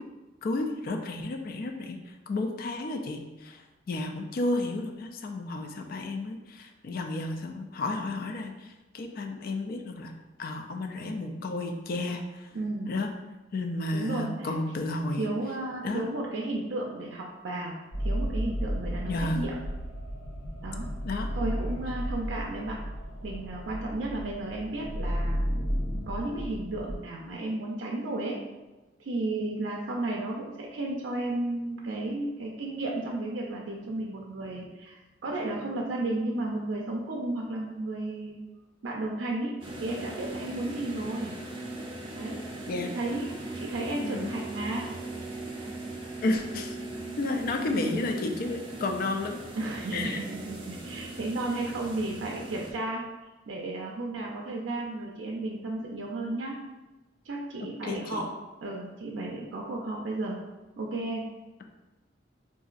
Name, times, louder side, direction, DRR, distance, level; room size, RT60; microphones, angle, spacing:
voice 1, 0.4-10.1 10.4-12.5 12.9-13.1 13.5-15.3 15.8-16.0 19.1-19.4 21.0-21.3 42.7-42.9 44.0-44.4 46.2-46.7 47.2-49.4 49.9-50.2 57.8-58.2, left 2 dB, 50° left, 4 dB, 0.3 m, -32 dB
voice 2, 12.5-12.9 13.9-14.5 15.2-19.6 20.6-20.9 21.3-22.8 23.2-25.4 26.1-28.4 29.0-38.4 38.8-39.5 39.8-41.3 42.1-42.4 42.8-44.9 47.8-47.9 49.6-53.0 53.5-56.6 57.2-58.2 58.6-60.4 60.8-61.2, right 2 dB, 85° right, -2 dB, 0.4 m, -33 dB
sound 1, 17.9-27.0, equal, 90° left, 0.8 m, -33 dB
sound 2, 39.6-52.7, right 2 dB, 25° right, 0.5 m, -39 dB
3.8 x 2.5 x 2.4 m, 1.1 s
head